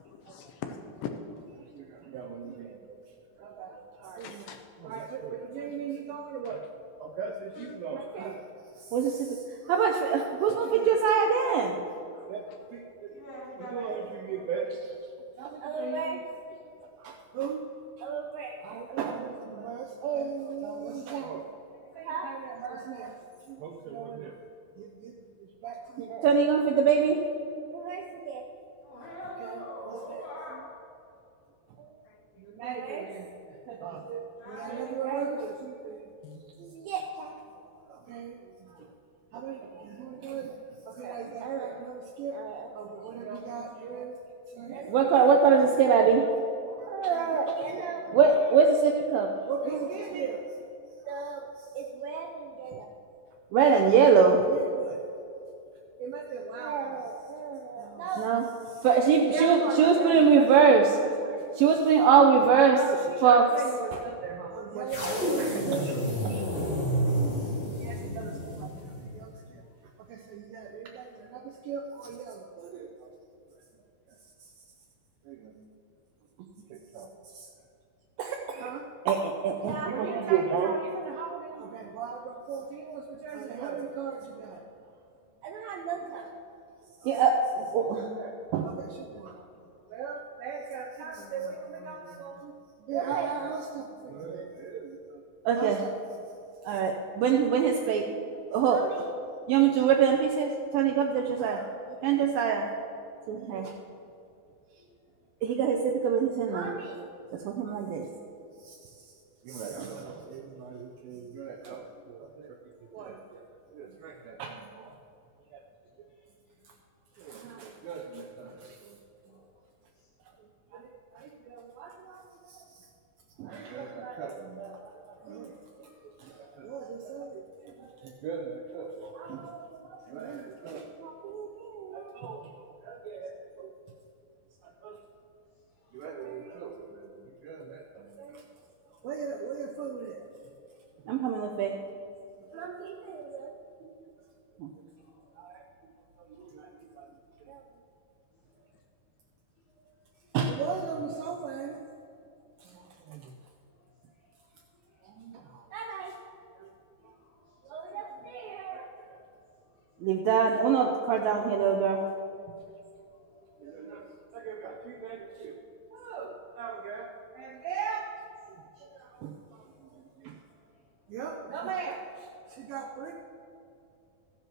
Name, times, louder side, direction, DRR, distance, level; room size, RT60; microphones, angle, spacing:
voice 1, 0.1-1.1 4.2-4.6 6.4-6.6 7.5-7.8 10.5-10.6 12.5-12.7 16.3-16.4 16.8-16.9 21.7-22.0 22.6-22.8 25.8-26.0 32.1-32.2 36.2-36.4 41.1-41.7 57.9-58.0 68.3-69.1 69.5-69.6 83.9-84.0 103.0-103.1 111.5-111.6 111.9-112.0, left 7 dB, 80° left, 5 dB, 2.1 m, -45 dB
voice 2, 2.1-2.8 3.4-3.7 4.0-4.4 4.8-6.6 7.0-8.4 8.9-9.4 9.7-11.8 12.3-12.5 12.7-13.1 13.7-14.0 14.3-14.8 15.4-16.2 17.0-17.6 18.0-21.5 22.0-23.1 23.5-24.3 24.8-25.1 25.6-27.2 27.7-28.4 32.6-33.3 33.7-34.2 34.5-36.0 36.6-37.3 38.1-38.4 39.3-40.5 40.9-44.2 44.6-46.3 46.8-50.4 51.1-51.5 51.8-52.9 53.5-55.0 56.0-58.5 58.8-66.4 67.8-68.3 68.6-68.7 69.1-69.3 70.1-71.0 71.3-72.9 75.4-75.5 76.9-77.1 78.2-84.6 85.4-86.3 87.0-89.3 89.9-92.5 92.9-94.9 95.5-95.9 96.7-98.0 98.5-99.1 99.5-101.7 102.0-102.7 103.3-103.7 105.4-107.0 107.5-108.1 109.5-111.8 112.1-112.5 112.9-113.2 113.8-114.8 117.2-118.5 120.7-120.8 121.2-122.2 123.4-124.8 125.3-125.5 126.6-127.4 128.0-132.5 132.9-133.3 133.6-133.7 134.8-134.9 135.9-137.1 137.4-137.8 138.2-138.3 139.0-140.2 141.1-141.7 142.5-143.5 144.6-144.7 145.4-145.5 147.5-147.6 150.3-151.8 153.1-153.2 155.2-155.3 155.7-156.1 157.7-158.9 160.0-162.0 163.6-164.0 164.3-165.5 165.9-167.1 167.4-168.1 169.2-169.3 170.3-170.4 171.1-172.0 172.6-173.2, right 6 dB, 80° right, 2 dB, 2.2 m, -28 dB
voice 3, 13.1-14.7 28.8-30.7 34.4-34.9 47.9-48.1 87.8-87.9 89.1-89.7 91.0-92.4 111.6-111.7 113.0-113.2 119.3-119.4 125.2-125.6 125.9-126.9 135.8-136.3 141.0-141.2 145.0-145.3 148.5-148.7 149.7-149.8 153.7-153.8 154.1-154.3 154.9-155.0 157.0-158.0 159.9-160.1 163.2-163.4 163.9-164.0 166.7-166.8 169.6-170.1 170.5-170.6, equal, 45° left, -11 dB, 3.5 m, -47 dB
sound 1, 64.9-69.2, equal, 25° left, 1.3 m, -30 dB
14.5 x 10.0 x 3.0 m, 2.7 s
omnidirectional pair, 4.4 m